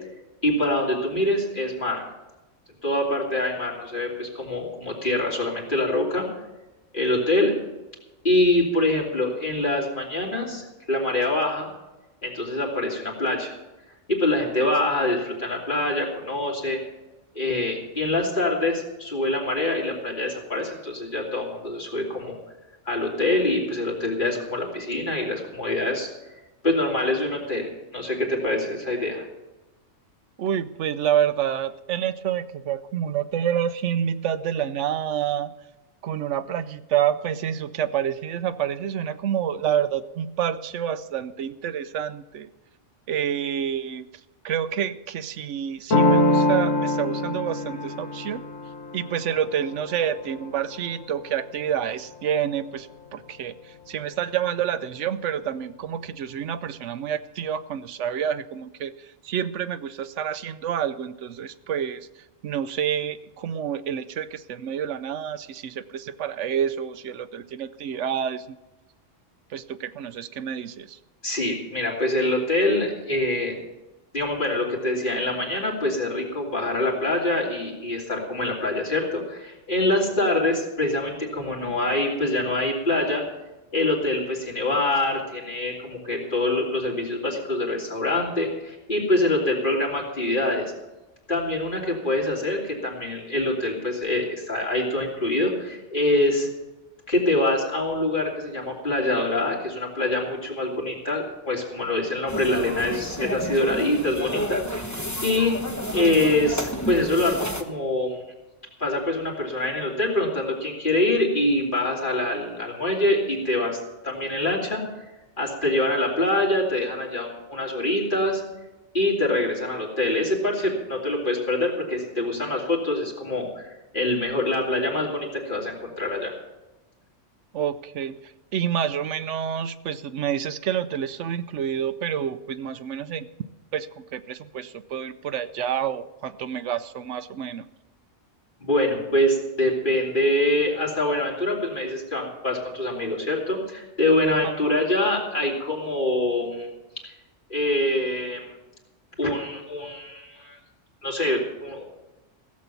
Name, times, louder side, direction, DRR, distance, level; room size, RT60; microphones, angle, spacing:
voice 1, 0.4-2.0 2.8-6.3 6.9-7.5 8.2-11.7 12.2-13.5 14.1-16.8 17.3-22.4 22.8-26.1 26.6-29.2 71.2-73.5 74.1-83.2 83.7-90.7 91.3-96.5 97.1-104.8 105.2-105.5 105.9-108.2 108.8-113.8 114.0-114.8 115.4-118.4 118.9-126.3 138.6-146.7 147.5-148.5 149.2-150.6 151.0-151.8, left 1 dB, 40° left, -2 dB, 3.2 m, -25 dB
voice 2, 30.4-35.5 36.0-42.5 43.1-44.1 44.4-48.4 48.9-62.1 62.4-68.6 69.5-71.0 127.5-133.3 133.7-137.6 144.4-144.7, right 9 dB, 75° right, 13 dB, 0.9 m, -28 dB
sound 1, 45.9-51.5, left 1 dB, 90° left, 1.7 m, -25 dB
sound 2, 102.3-107.6, equal, 15° left, 1.0 m, -30 dB
16.0 x 7.5 x 6.9 m, 1.1 s
omnidirectional pair, 1.3 m